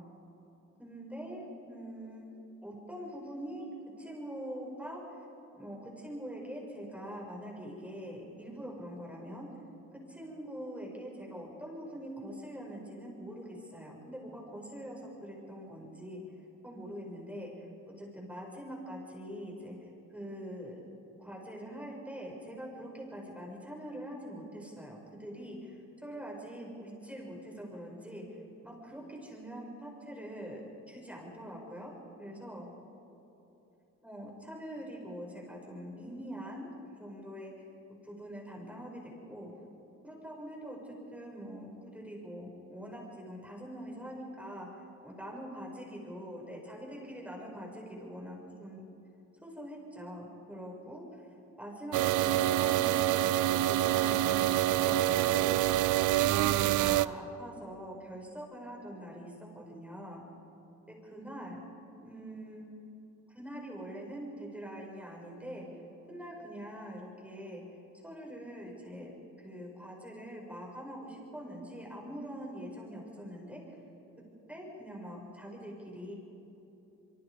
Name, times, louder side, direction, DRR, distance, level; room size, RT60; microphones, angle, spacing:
voice 1, 0.8-2.4 2.6-3.7 4.0-5.0 5.5-9.5 10.1-16.2 16.6-20.8 21.2-28.4 28.6-30.6 30.9-31.9 32.2-32.7 34.0-36.7 37.0-37.6 38.0-39.5 40.0-48.8 49.4-51.2 51.6-55.6 56.0-60.2 61.0-61.6 62.0-62.6 63.3-65.7 66.1-67.6 68.0-73.8 74.5-76.1, equal, 5° right, -1 dB, 6.9 m, -44 dB
sound 1, 51.9-57.1, right 14 dB, 80° right, 0.6 m, -26 dB
27.0 x 23.5 x 5.3 m, 2.9 s
cardioid pair, 90°, 30 cm